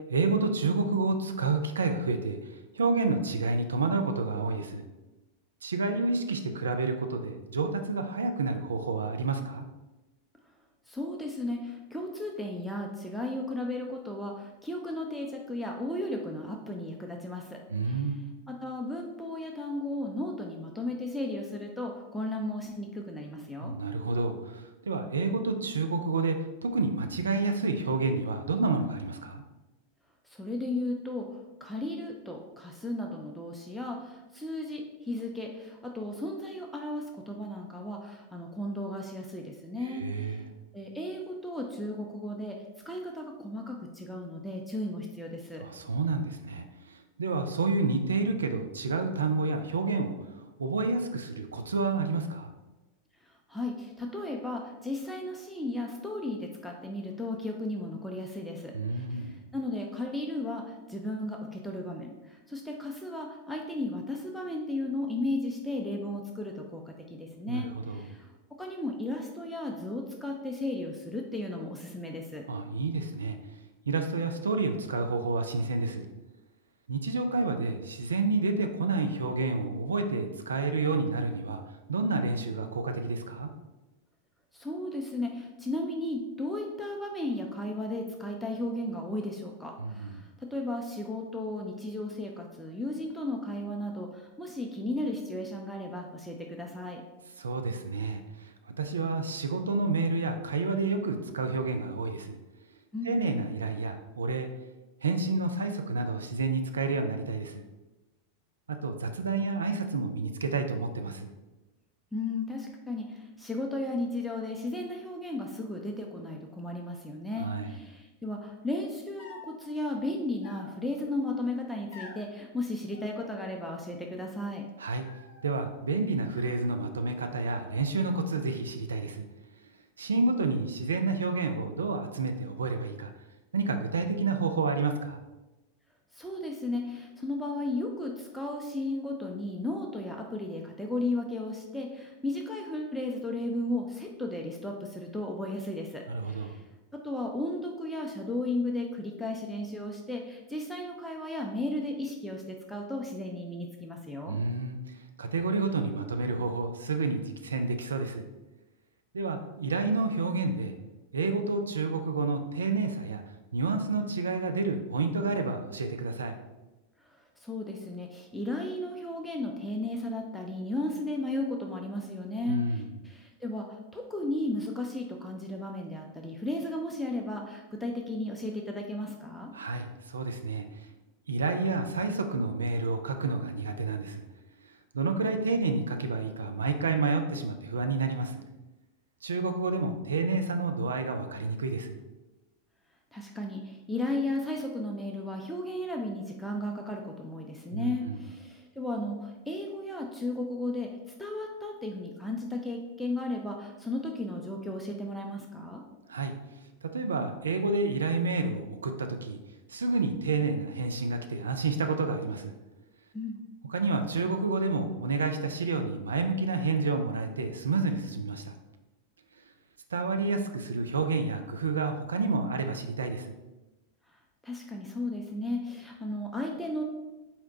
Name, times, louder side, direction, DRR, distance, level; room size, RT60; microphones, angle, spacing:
voice 1, 0.1-2.4 2.7-4.8 5.6-9.7 17.7-18.4 23.6-29.4 39.8-40.5 45.6-46.7 47.2-50.1 50.6-52.5 58.7-59.3 67.5-68.1 72.5-73.4 73.9-76.0 76.9-81.6 81.9-83.5 89.8-90.2 97.4-98.5 98.8-102.4 103.0-104.5 105.0-107.6 108.8-111.3 117.4-117.7 124.8-125.0 125.4-129.3 130.0-133.1 133.5-135.2 146.1-146.5 154.3-154.8 155.2-158.2 159.1-160.8 161.1-163.2 163.5-166.3 172.4-172.9 179.5-180.6 181.3-184.2 184.9-188.4 189.2-192.0 197.7-198.2 206.1-206.3 206.9-209.4 209.7-212.5 213.7-218.5 219.9-223.3, right 3 dB, 70° right, 7 dB, 0.4 m, -29 dB
voice 2, 10.9-18.0 18.5-23.7 30.3-31.3 31.6-40.4 40.7-42.6 42.9-45.6 53.5-68.3 68.6-72.4 84.5-97.0 102.9-103.2 112.1-124.7 136.1-146.6 146.9-154.4 167.1-179.5 193.1-200.9 201.2-205.8 213.1-213.4 224.4-226.8, left 1 dB, 5° left, 0 dB, 0.5 m, -35 dB
sound 1, 119.2-119.6 120.4-121.1 121.9-122.3 122.9-123.8 124.0-124.6 125.0-125.6 126.3-127.2 127.5-128.2, left 3 dB, 60° left, 0.8 m, -50 dB
4.3 x 2.8 x 3.7 m, 1.1 s
figure-of-eight pair, 90°, 0 cm